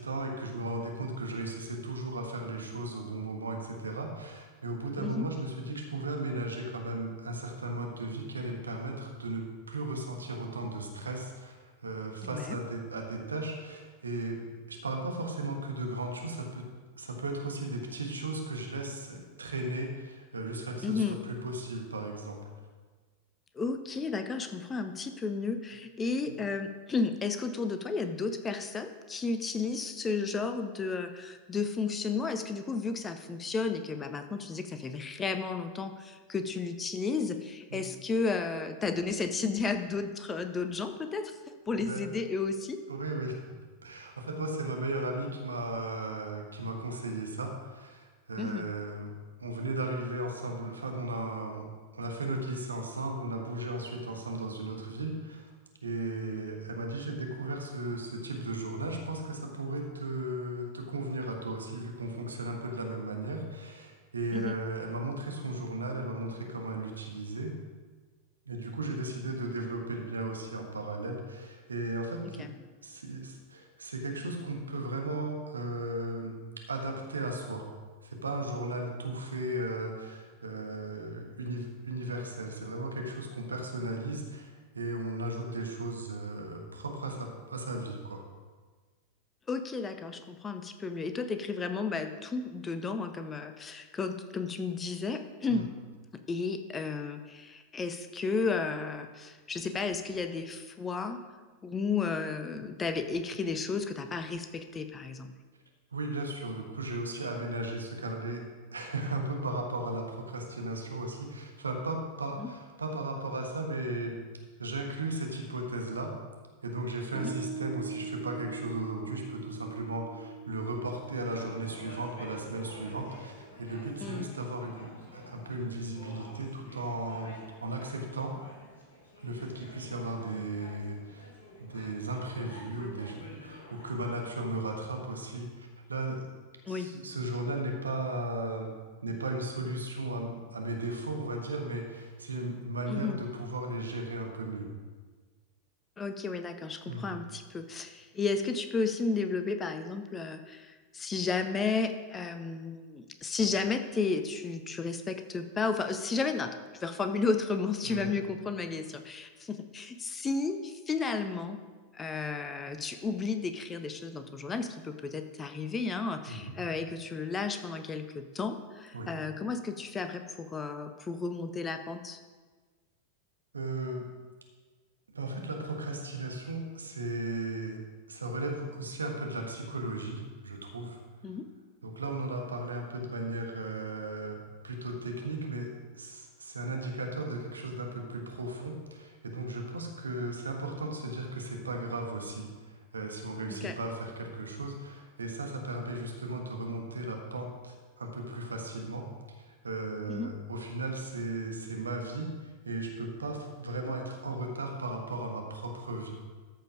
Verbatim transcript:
et que je me rendais compte que je réussissais toujours à faire les choses au bon moment, et cetera. Mais au bout d'un mmh. moment, je me suis dit que je pouvais aménager quand même un certain mode de vie qui allait me permettre de ne plus ressentir autant de stress euh, face ouais. à, des, à des tâches. Et je ne parle pas forcément que de grandes choses, ça peut, ça peut être aussi des petites choses que je laisse traîner euh, jusqu'à ce que ce mmh. soit plus possible, par exemple. Ok, d'accord, je comprends un petit peu mieux. Et euh, est-ce qu'autour de toi, il y a d'autres personnes qui utilisent ce genre de, de fonctionnement? Est-ce que du coup, vu que ça fonctionne et que bah, maintenant tu disais que ça fait vraiment longtemps que tu l'utilises, est-ce que euh, tu as donné cette idée à d'autres, d'autres gens peut-être pour les aider eux aussi? Oui, oui. En fait, moi, c'est ma meilleure amie qui m'a, qui m'a conseillé ça. Mhm. Euh, on venait d'arriver ensemble, enfin, on a, on a fait notre lycée ensemble, on a bougé ensuite ensemble dans une autre ville. Et elle m'a dit, j'ai découvert ce, ce type de journal, je pense que ça pourrait te, te convenir à toi aussi, vu qu'on fonctionne un peu de la même manière. Et Mhm. euh, elle m'a montré son journal, elle m'a montré comment elle l'utilisait. Et du coup, j'ai décidé de développer le mien aussi en parallèle. Et en fait, Ok. c'est c'est quelque chose qu'on peut vraiment euh, adapter à soi. C'est pas un journal tout fait euh, euh, uni- universel. C'est vraiment quelque chose qu'on personnalise et on ajoute des choses euh, propres à sa, à sa vie, quoi. Ok, d'accord, je comprends un petit peu mieux. Et toi, tu écris vraiment bah, tout dedans, hein, comme, euh, comme, comme tu me disais. Mm. Et euh, est-ce que, euh, je sais pas, est-ce qu'il y a des fois où tu avais écrit des choses que tu n'as pas respectées, par exemple? Oui, bien sûr. Du coup, j'ai aussi aménagé ce carnet un peu par rapport à la procrastination aussi. Enfin, pas, pas, Mhm. pas par rapport à ça, mais j'inclus cette hypothèse-là. Et donc, j'ai fait un Mhm. système où si je ne fais pas quelque chose aujourd'hui, je peux tout simplement le reporter à la journée suivante ou à la semaine suivante. Et le but, c'est juste Mhm. d'avoir une- un peu une visibilité tout en, en acceptant le fait qu'il puisse y avoir des, des imprévus ou, des- ou que ma nature me rattrape aussi. Là, ce, Oui. ce journal n'est pas, n'est pas une solution à, à mes défauts, on va dire, mais c'est une manière de Mhm. pouvoir les gérer un peu mieux. Ok, oui, d'accord, je comprends un petit peu. Et est-ce que tu peux aussi me développer, par exemple, euh, si jamais, euh, si jamais t'es- tu, tu respectes pas, enfin, si jamais, non, attends, je vais reformuler autrement, si tu vas mieux comprendre ma question. Si finalement, euh, tu oublies d'écrire des choses dans ton journal, ce qui peut peut-être t'arriver, hein, euh, Mhm. et que tu le lâches pendant quelques temps, Oui. euh, comment est-ce que tu fais après pour, euh, pour remonter la pente? Euh, Bah, en fait, la procrastination, c'est, ça relève aussi un peu de la psychologie, je trouve. Mhm. Donc là, on en a parlé un peu de manière euh, plutôt technique, mais c- c'est un indicateur de quelque chose d'un peu plus profond. Et donc, je pense que c'est important de se dire que c'est pas grave aussi euh, si on Ok. réussit pas à faire quelque chose. Et ça, ça permet justement de remonter la pente un peu plus facilement. Euh, au Mhm. final, c'est c'est ma vie et je peux pas f- vraiment être en retard par rapport à ma propre vie.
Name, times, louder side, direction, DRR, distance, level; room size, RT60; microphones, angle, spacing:
voice 1, 0.0-16.7 17.0-22.4 26.3-26.4 37.7-37.8 41.8-42.1 42.9-43.3 43.8-49.1 49.4-55.5 55.8-67.5 68.5-72.5 72.8-76.4 76.7-77.6 78.0-88.2 95.5-95.7 105.9-108.4 108.7-114.2 114.6-116.1 116.6-128.3 129.2-131.3 131.6-136.3 136.7-138.7 139.0-144.7 146.9-147.2 157.8-158.1 166.3-166.5 168.9-169.1 173.5-174.1 175.1-177.8 178.1-181.0 181.8-199.1 199.4-206.1, right 2 dB, 75° right, 3 dB, 1.4 m, -36 dB
voice 2, 5.0-5.3 12.2-12.6 20.8-21.2 23.5-41.4 41.7-42.8 48.4-48.7 64.3-64.6 72.4-72.5 89.5-95.7 96.3-101.2 101.6-105.3 112.4-112.5 117.2-117.3 124.0-124.3 136.7-136.9 142.9-143.2 146.0-156.5 156.8-161.6 161.9-172.2 181.2-181.5 193.5-193.7 200.1-200.3, left 4 dB, 20° left, 8 dB, 0.7 m, -33 dB
Piano, 117.1-123.9, right 5 dB, 45° right, 2.6 m, -42 dB
sound 1, 121.3-134.0, left 1 dB, 65° left, 2.7 m, -50 dB
13.5 x 5.3 x 4.8 m, 1.4 s
figure-of-eight pair, 90°, 0 cm